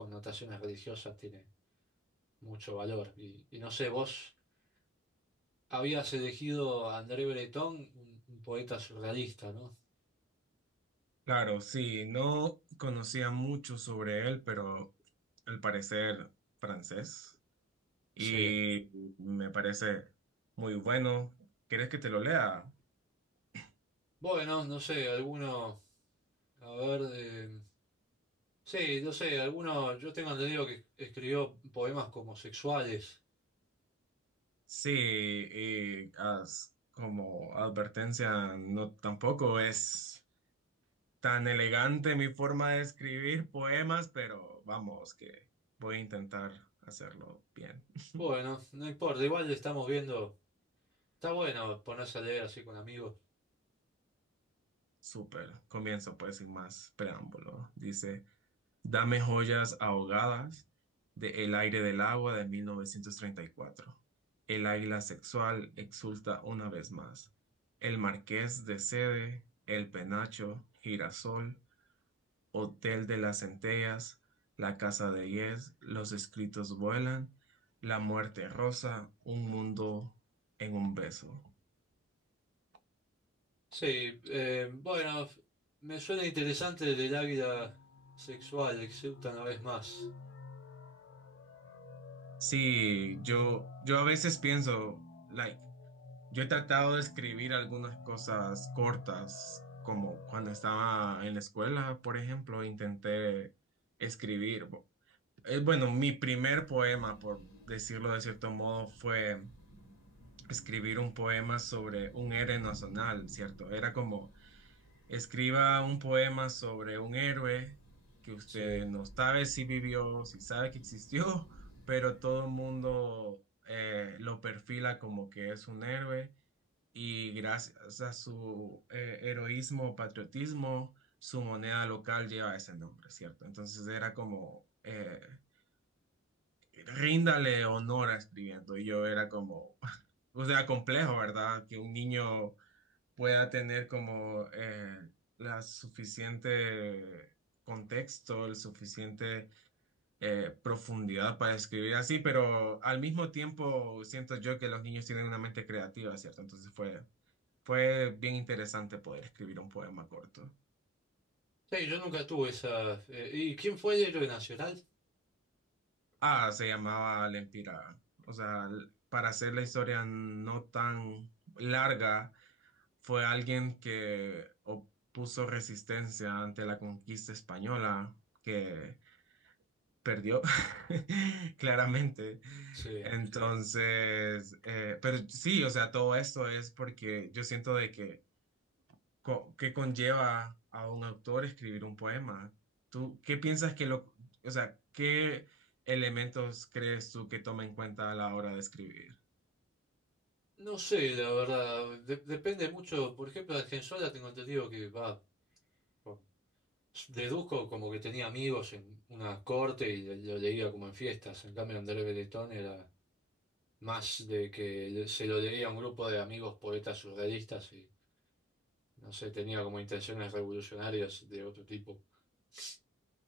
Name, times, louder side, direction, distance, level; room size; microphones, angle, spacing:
voice 1, 0.0-1.4 2.4-4.3 5.7-9.7 18.2-18.5 24.2-25.8 26.6-27.6 28.7-33.2 48.2-50.3 51.2-53.1 83.7-85.3 85.8-87.7 88.2-90.1 118.5-118.8 161.7-164.8 182.7-183.1 200.6-205.1 206.1-206.2 206.9-212.8 213.8-217.8 219.0-221.9 222.5-222.8, equal, ahead, 0.6 m, -37 dB
voice 2, 11.3-12.5 12.8-14.9 15.5-16.3 16.6-17.3 18.2-20.0 20.6-21.3 21.7-22.7 23.5-23.7 34.7-36.7 37.0-40.2 41.2-45.3 45.8-46.6 46.9-48.2 55.0-58.2 58.8-60.6 61.2-63.8 64.5-67.2 67.8-69.4 69.7-71.5 72.5-74.1 74.6-77.3 77.8-80.1 80.6-81.4 92.4-95.0 95.3-95.5 96.3-99.6 99.8-103.5 104.0-104.8 105.4-109.5 110.5-114.3 115.1-117.8 118.3-121.6 121.9-123.4 123.7-126.3 126.9-130.9 131.2-134.6 134.8-135.4 136.8-140.0 140.3-142.5 143.2-145.1 145.4-147.3 147.7-149.4 150.2-157.0 157.7-160.5 166.2-167.9 168.3-168.9 169.1-171.3 171.6-172.3 173.0-174.8 175.1-178.1 178.5-178.9 180.0-188.2 189.2-192.5 192.9-195.4 195.9-199.1, right 5 dB, 60° right, 0.5 m, -35 dB
sound 1, 86.5-101.2, left 3 dB, 65° left, 0.4 m, -50 dB
sound 2, 106.5-122.9, equal, 85° left, 0.9 m, -55 dB
2.2 x 2.1 x 2.7 m
head